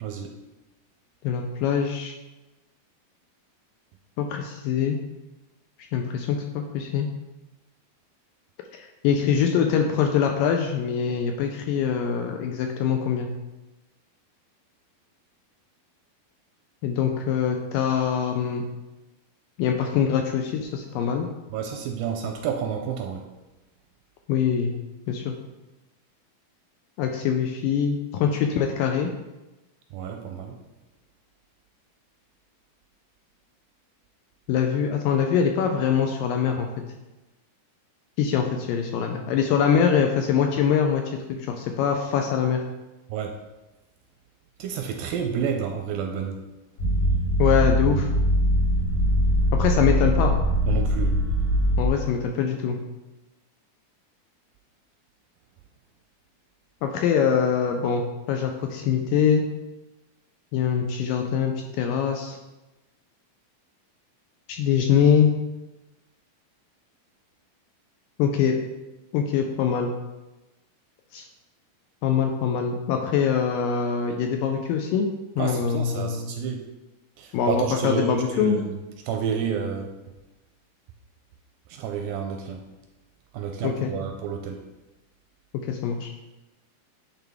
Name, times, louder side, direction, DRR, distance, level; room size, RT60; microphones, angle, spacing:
voice 1, 0.0-0.3 21.5-23.3 29.9-30.6 43.1-43.3 44.6-46.4 50.7-51.2 75.4-76.6 77.2-78.7 79.1-79.9 81.7-82.6 83.3-84.6, right 7 dB, 80° right, 4 dB, 2.0 m, -30 dB
voice 2, 1.2-2.1 4.2-5.0 5.9-7.1 8.7-13.3 16.8-18.6 19.6-21.3 24.3-24.7 25.1-25.3 27.0-29.1 34.5-36.7 38.2-41.0 41.5-42.6 47.4-48.1 49.5-50.3 51.8-52.8 56.8-59.4 60.5-62.4 64.5-65.3 68.2-68.6 69.1-69.9 71.1-71.2 72.0-75.1 75.4-76.3 77.3-78.6 83.6-83.9 85.7-86.1, left 7 dB, 80° left, 3 dB, 2.0 m, -23 dB
sound 1, 46.8-51.9, equal, 55° left, 2.7 m, -22 dB
10.0 x 3.9 x 3.5 m, 1.1 s
omnidirectional pair, 4.3 m